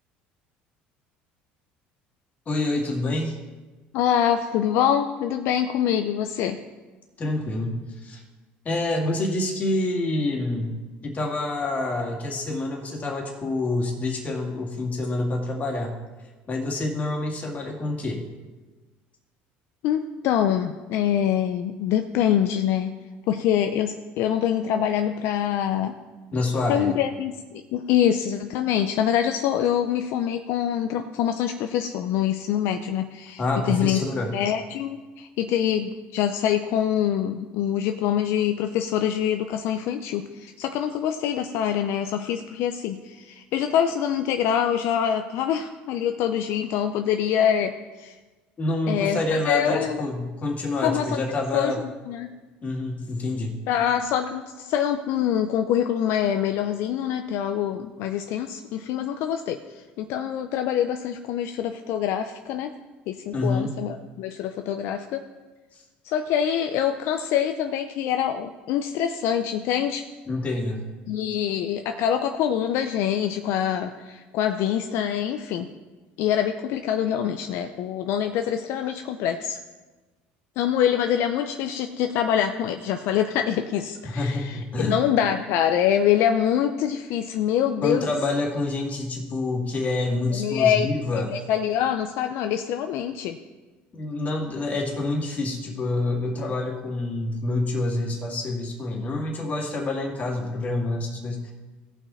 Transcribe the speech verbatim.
Oi, oi, tudo bem? Olá, tudo bom? Tudo bem comigo, e você? Tranquilo. É, você disse que que tava, que essa semana você estava tipo se dedicando o fim de semana para trabalhar. Mas você normalmente trabalha com o quê? Então, é, depende, né? Porque eu, eu não estou trabalhando para Na sua para uma área? empresa em si. Isso, exatamente. Na verdade, eu sou, eu me formei com pro- formação de professor no ensino médio, né? Ah, Eu terminei o ensino professora. médio e te- já saí com o diploma de professora de educação infantil. Só que eu nunca gostei dessa área, né? Eu só fiz porque assim, eu já estava estudando integral, eu já estava ali todo dia, então eu poderia é, Não é, custaria nada, fazer tipo, continuar, tipo, formação já de professor tava. junto, né? Uhum, entendi. Pra só ser um, um- com um currículo me- melhorzinho, né? Ter algo mais extenso, enfim, mas nunca gostei. Então, eu trabalhei bastante como editora fotográfica, né? Fiquei cinco anos Uhum. trabalhando como editora fotográfica. Só que aí eu cansei também que era muito estressante, entende? Entendo. E acaba com a coluna da gente, com a, com a vista, né? Enfim. E era bem complicado realmente, né? O dono da empresa era extremamente complexo. Amo ele, mas ele é muito difícil de, de trabalhar com ele. Já falei pra ele isso. E não dá, cara. É, ele é muito difícil. Meu Quando Deus do céu. trabalha com gente, tipo, que é muito Ele é, ele explosiva. é italiano, sabe? Não, ele é extremamente. Não, é tipo, é muito difícil. Tipo, eu, eu trabalho com, com meu tio, às vezes faço serviço com ele. Normalmente eu gosto de trabalhar em casa, programando essas coisas.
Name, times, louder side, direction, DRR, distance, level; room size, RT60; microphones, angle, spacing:
voice 1, 2.5-3.4 7.2-8.2 8.6-10.8 11.0-15.9 16.5-18.2 26.3-27.0 33.4-34.4 48.6-51.8 52.6-53.6 63.3-63.7 65.7-65.8 70.3-70.9 84.0-85.0 87.8-91.4 93.9-101.5, left 2 dB, 35° left, 1 dB, 2.3 m, -27 dB
voice 2, 3.9-6.6 19.8-23.0 23.3-26.0 26.7-27.3 27.7-33.4 33.7-34.0 34.3-48.1 48.9-50.0 50.8-51.2 51.5-51.7 52.1-52.3 53.7-62.7 63.1-65.2 66.0-70.0 71.1-75.7 76.2-79.6 80.6-88.1 90.3-90.9 91.3-93.4, left 9 dB, 70° left, 6 dB, 0.6 m, -25 dB
17.0 x 5.9 x 4.1 m, 1.3 s
supercardioid pair, 95°, 4 cm